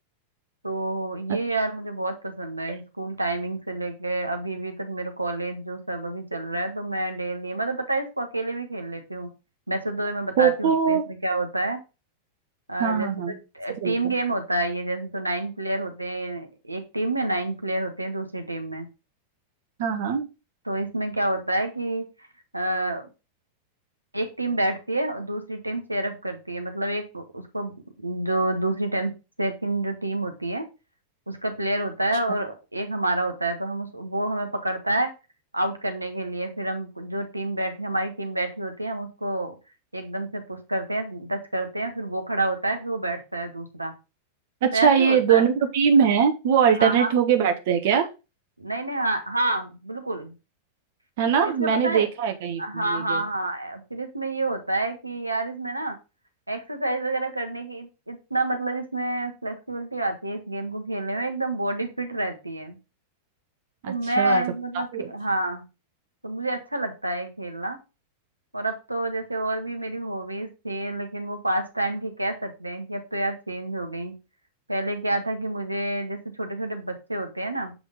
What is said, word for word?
तो ये यार मुझे बहुत पसंद है, स्कूल टाइमिंग से लेके अभी भी तक मेरे कॉलेज जो सब अभी चल रहा है, तो मैं डेली मतलब पता है इसको अकेले भी खेल लेती हूँ। वैसे तो मैं खो बताती खो। हूँ इसमें इसमें क्या होता है। अ, हाँ हाँ जैसे हाँ, तो सही टीम बोलते गेम होता है ये, जैसे तो नाइन प्लेयर होते हैं, एक टीम में नाइन प्लेयर होते हैं दूसरी टीम में। हाँ हाँ तो इसमें क्या होता है कि एक टीम बैठती है और दूसरी टीम चेयर अप करती है, मतलब एक उसको, जो दूसरी टीम सेकंड जो टीम होती है उसका प्लेयर होता है अच्छा। और एक हमारा होता है, तो हम उस वो हमें पकड़ता है आउट करने के लिए। फिर हम जो टीम बैठी हमारी टीम बैठी होती है हम उसको एकदम से पुश करते हैं, टच करते हैं, फिर वो खड़ा होता है, फिर वो बैठता है दूसरा। तो अच्छा, ऐसे ही ये होता है। दोनों जो टीम है वो हाँ हाँ। अल्टरनेट होके बैठते हैं क्या? नहीं नहीं, हाँ हाँ बिल्कुल। है ना, फिर इसमें मैंने पता है, देखा है कहीं पर हाँ ये हाँ गेम। हाँ, फिर इसमें ये होता है कि यार इसमें ना एक्सरसाइज वगैरह करने की इत- इतना मतलब इसमें फ्लेक्सिबिलिटी आती है इस गेम को खेलने में, एकदम बॉडी फिट रहती है। तो अच्छा, मैं तो काफी मतलब अच्छा। हाँ, तो मुझे अच्छा लगता है खेलना। और अब तो जैसे और भी मेरी हॉबीज थी, लेकिन वो पास टाइम की कह सकते हैं कि अब तो यार चेंज हो गई। पहले क्या था कि मुझे, जैसे छोटे छोटे बच्चे होते हैं ना,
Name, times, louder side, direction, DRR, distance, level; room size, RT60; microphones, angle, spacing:
voice 1, 0.6-9.3 9.7-11.8 12.7-18.9 20.6-22.3 22.5-23.1 24.1-27.7 28.0-30.6 31.3-35.1 35.5-39.6 39.9-43.9 44.7-45.4 46.7-47.1 48.6-50.3 51.4-52.1 52.6-55.9 56.5-62.8 63.9-65.6 66.2-67.8 68.5-74.1 74.7-77.7, right 2 dB, 85° right, 6 dB, 0.9 m, -28 dB
voice 2, 10.4-11.0 12.8-13.4 13.8-13.9 19.8-20.3 44.6-48.1 51.2-53.2 63.8-64.4 64.9-65.1, right 7 dB, 55° right, 5 dB, 0.8 m, -21 dB
7.1 x 3.5 x 3.8 m, 0.29 s
figure-of-eight pair, 90°, 0 cm